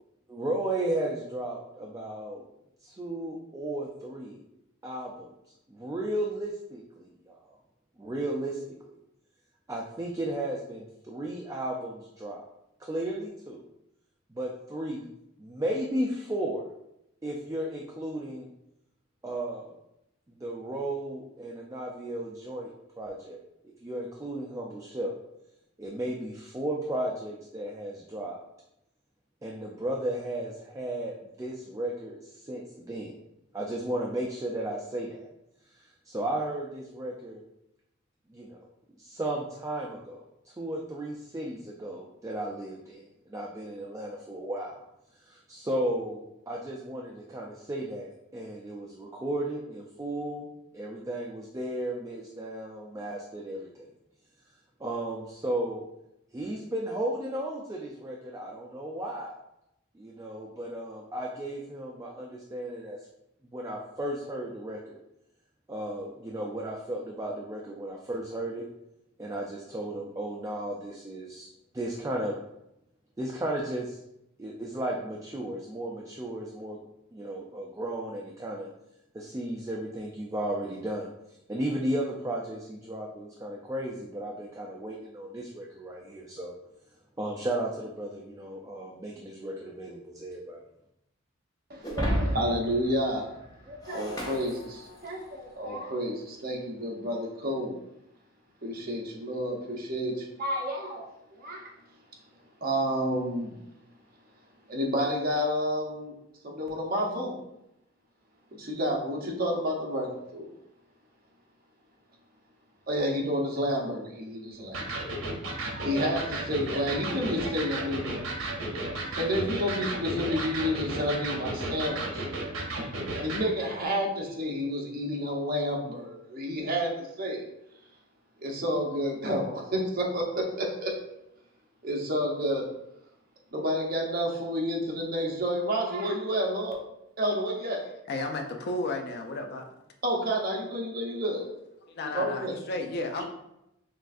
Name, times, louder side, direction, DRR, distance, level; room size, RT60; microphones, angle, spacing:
voice 1, 0.3-2.4 2.8-4.4 4.8-5.3 5.7-7.6 8.0-8.6 8.9-9.0 9.7-12.4 12.8-13.6 14.3-15.1 15.4-16.6 17.2-18.5 19.2-19.8 20.4-23.4 23.8-25.1 25.8-28.4 29.4-33.1 33.5-35.3 35.7-37.4 38.3-38.6 39.0-44.8 45.1-50.5 50.7-53.9 54.8-55.8 56.3-59.4 59.9-63.0 63.5-65.0 65.7-68.6 69.2-72.4 73.2-74.0 74.4-76.8 77.1-78.7 79.1-81.1 81.5-86.5 87.2-90.6, right 1 dB, 15° right, -2 dB, 0.4 m, -34 dB
voice 2, 91.7-93.3 93.6-97.7 98.6-101.1 101.4-101.7 102.6-103.6 104.7-106.1 106.4-107.4 108.6-110.5 112.9-115.1 115.7-118.2 119.2-122.3 123.2-127.4 128.4-130.9 131.8-132.7 133.5-136.8 137.2-137.8 140.0-141.5 142.1-142.5, equal, 45° right, -1 dB, 0.9 m, -30 dB
Shatter, 91.8-95.3, equal, 20° left, 0.7 m, -33 dB
Electric guitar, 114.7-123.5, right 1 dB, 85° right, 0.8 m, -34 dB
voice 3, 138.1-139.6 141.9-143.3, left 2 dB, 55° left, 4 dB, 0.5 m, -33 dB
5.9 x 2.4 x 2.5 m, 0.83 s
head